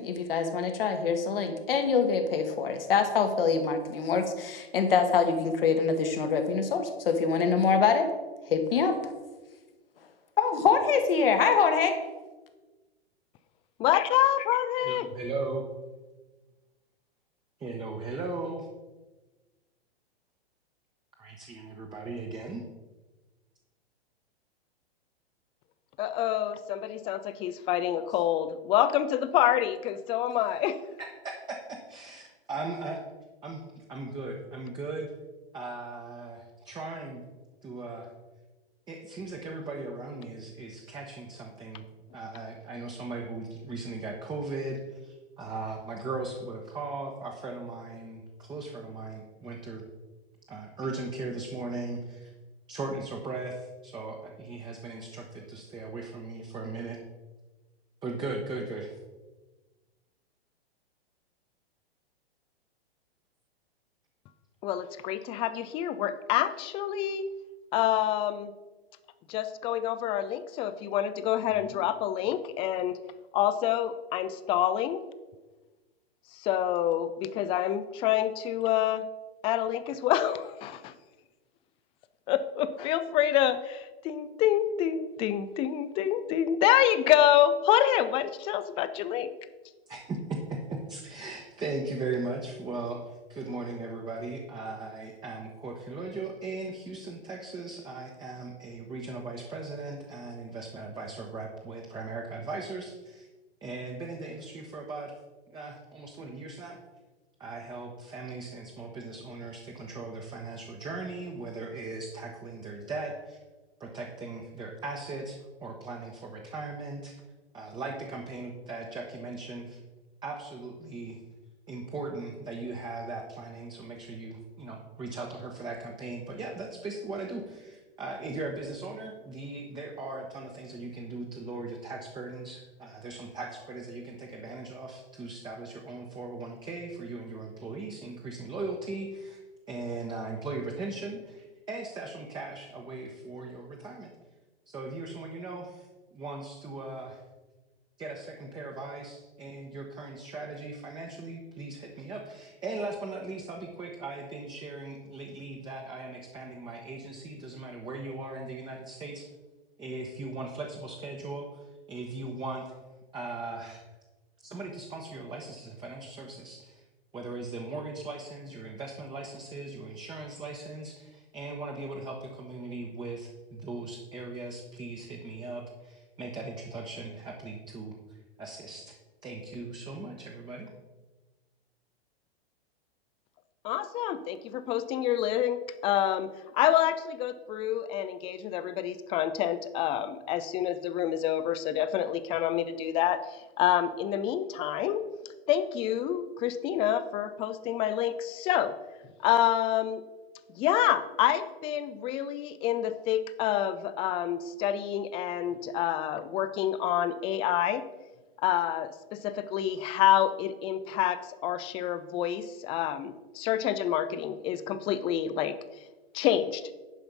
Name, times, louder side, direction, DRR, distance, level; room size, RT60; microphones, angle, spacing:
voice 1, 0.0-8.1 8.5-9.0 10.4-12.0, left 6 dB, 65° left, 7 dB, 1.5 m, -25 dB
voice 2, 13.8-15.1 26.0-30.8 64.6-67.3 67.7-68.5 69.3-73.0 73.3-75.0 76.3-79.1 79.4-80.9 82.3-89.3 183.6-195.1 195.5-198.7 199.2-200.0 200.5-207.8 208.4-215.6 216.1-216.6, left 12 dB, 20° left, 13 dB, 0.4 m, -27 dB
voice 3, 14.8-15.6 17.6-18.7 21.2-22.6 31.0-33.0 33.4-35.1 35.5-37.2 37.6-38.1 38.9-41.8 42.1-49.8 50.5-52.3 52.7-57.0 58.0-59.0 89.9-103.3 103.6-105.2 105.5-106.8 107.4-113.4 113.8-117.1 117.5-119.8 120.2-121.2 121.7-144.1 144.7-147.2 148.0-159.3 159.8-162.8 163.1-163.8 164.4-166.8 167.1-179.0 179.2-180.7, right 3 dB, 15° right, 1 dB, 1.1 m, -38 dB
11.0 x 5.7 x 5.4 m, 1.2 s
figure-of-eight pair, 115°, 31 cm